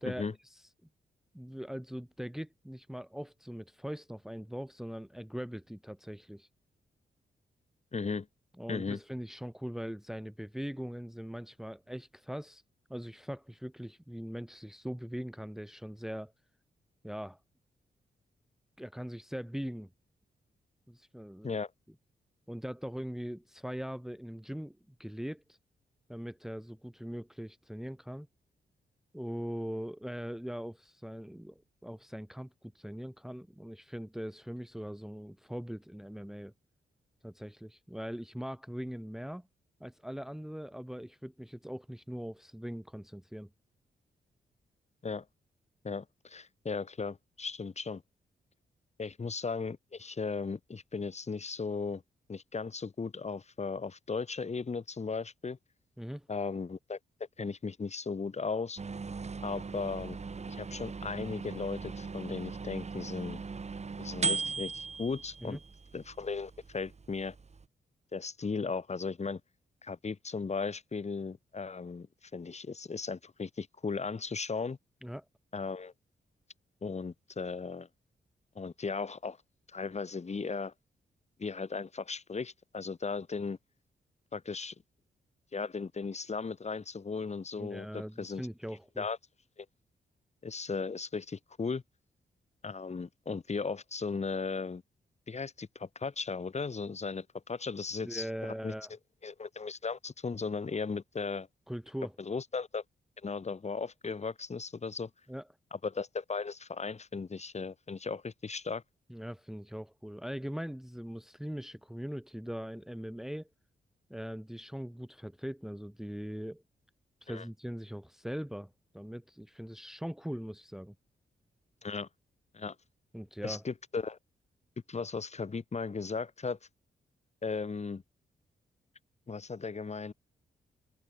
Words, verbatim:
Der Mhm. ist, also der geht nicht mal oft so mit Fäusten auf einen drauf, sondern er grabbelt die tatsächlich. Mhm. Und das Mhm. finde ich schon cool, weil seine Bewegungen sind manchmal echt krass. Also ich frage mich wirklich, wie ein Mensch sich so bewegen kann. Der ist schon sehr, ja, er kann sich sehr biegen. Das ist, äh, Ja. Und der hat doch irgendwie zwei Jahre in einem Gym gelebt, damit er so gut wie möglich trainieren kann. Oh, äh, ja, auf sein, auf seinen Kampf gut trainieren kann. Und ich finde, der ist für mich sogar so ein Vorbild in M M A tatsächlich. Weil ich mag Ringen mehr als alle andere, aber ich würde mich jetzt auch nicht nur aufs Ringen konzentrieren. Ja. Ja. Ja, klar. Stimmt schon. Ja, ich muss sagen, ich, ähm, ich bin jetzt nicht so, nicht ganz so gut auf, äh, auf deutscher Ebene zum Beispiel. Mhm. Ähm, da da kenne ich mich nicht so gut aus, aber ich habe schon einige Leute, von denen ich denke, die sind, die sind richtig, richtig gut und Mhm. von denen gefällt mir der Stil auch. Also ich meine, Khabib zum Beispiel, ähm, finde ich, ist, ist einfach richtig cool anzuschauen. Ja. Ähm, und, äh, und ja, auch, auch teilweise, wie er, wie er halt einfach spricht. Also da den praktisch ja, den, den Islam mit reinzuholen und so Ja, das finde ich repräsentativ auch cool. dazustehen, ist, äh, ist richtig cool. Ähm, und wie oft so eine, wie heißt die Papacha, oder? So seine Papacha, das ist jetzt, hat nichts Der mit dem Islam zu tun, sondern eher mit der, ich glaube, Kultur. mit Russland, da, genau da, wo er aufgewachsen ist oder so. Ja. Aber dass der beides vereint, finde ich, äh, finde ich auch richtig stark. Ja, finde ich auch cool. Allgemein diese muslimische Community da in M M A, äh, die ist schon gut vertreten. Also die Mhm. präsentieren sich auch selber damit. Ich finde es schon cool, muss ich sagen. Ja, ja. Und Es ja, gibt, äh, gibt was, was Khabib mal gesagt hat. Ähm, Was hat er gemeint?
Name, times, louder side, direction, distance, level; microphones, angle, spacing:
voice 1, 0.0-0.6 1.3-6.5 8.6-12.6 12.9-16.3 17.0-17.4 18.8-19.9 20.9-21.5 22.5-25.6 26.1-28.3 29.1-36.5 37.2-39.5 39.8-43.5 56.0-56.3 65.4-65.6 75.0-75.2 87.6-89.0 98.0-98.9 101.7-102.1 105.3-105.4 109.1-113.5 114.1-116.6 117.2-120.9 123.1-123.6, equal, ahead, 1.6 m, -41 dB
voice 2, 7.9-8.3 8.7-9.0 21.4-21.7 45.0-45.2 45.8-48.0 49.0-52.0 52.3-55.6 56.3-57.0 57.4-58.8 59.4-60.2 60.5-63.4 64.0-65.6 65.9-67.3 68.1-69.4 69.8-74.8 75.5-75.9 76.8-77.9 78.5-79.4 79.7-80.7 81.4-83.6 84.3-84.7 85.5-88.4 89.0-89.2 89.6-89.7 90.4-91.8 92.6-94.8 95.3-98.7 99.2-101.5 102.2-102.8 103.2-105.1 105.7-108.8 117.3-117.4 121.8-122.1 122.5-122.7 123.4-124.2 124.9-126.6 127.4-128.0 129.3-130.1, left 4 dB, 40° left, 4.9 m, -36 dB
sound 1, 58.8-67.6, right 4 dB, 40° right, 4.2 m, -39 dB
cardioid pair, 90°, 17 cm